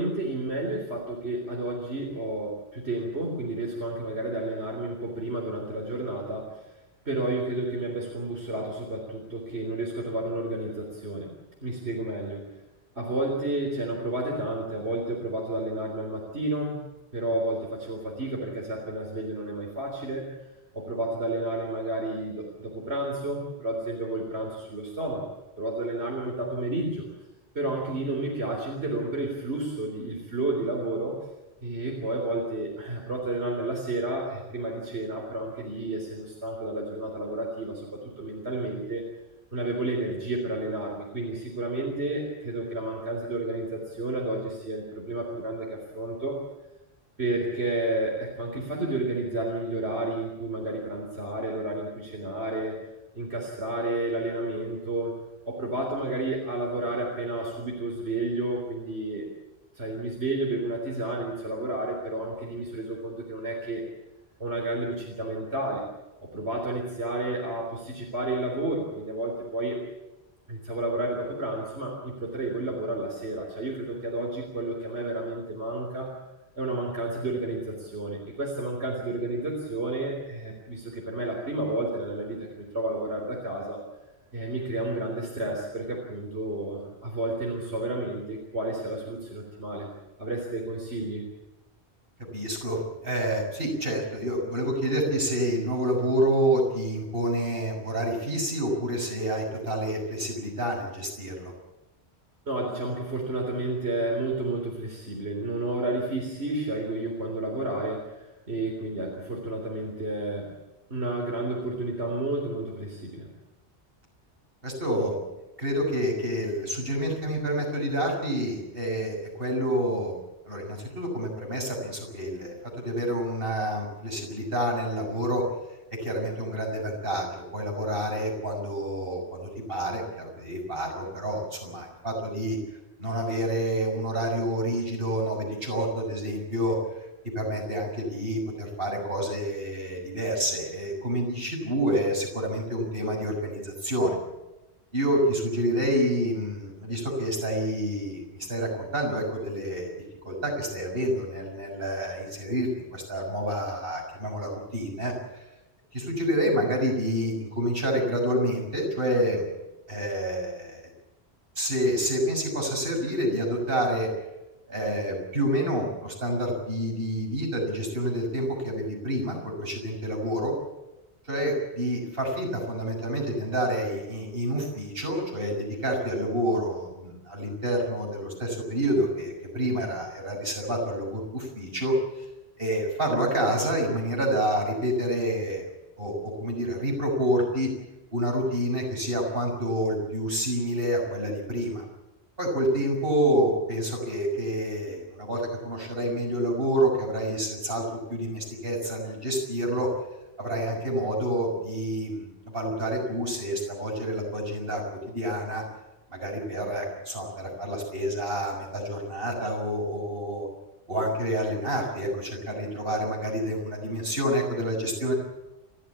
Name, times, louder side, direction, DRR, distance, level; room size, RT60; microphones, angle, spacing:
voice 1, 0.0-6.6 7.1-11.3 11.6-12.5 13.0-16.8 17.1-20.2 20.7-25.3 25.6-27.1 27.5-31.2 31.6-39.0 39.5-46.4 47.2-52.8 53.1-55.1 55.5-59.3 59.7-63.8 64.4-65.8 66.2-69.8 70.5-76.2 76.6-83.8 84.3-89.9 90.2-91.3 102.5-110.5 110.9-113.3, right 2 dB, 75° right, 0 dB, 4.0 m, -31 dB
voice 2, 92.3-101.5 114.6-115.2 115.6-120.2 120.4-125.4 126.0-132.6 133.0-136.8 137.3-144.2 144.9-149.9 150.2-155.4 155.9-159.5 159.9-160.9 161.6-164.1 164.7-170.5 171.3-182.2 182.6-185.6 186.0-187.7 188.1-191.8 192.4-199.9 200.4-205.6 206.1-210.5 210.9-215.1, right 1 dB, 60° right, 0 dB, 6.6 m, -28 dB
29.5 x 13.5 x 8.7 m, 1.0 s
omnidirectional pair, 1.1 m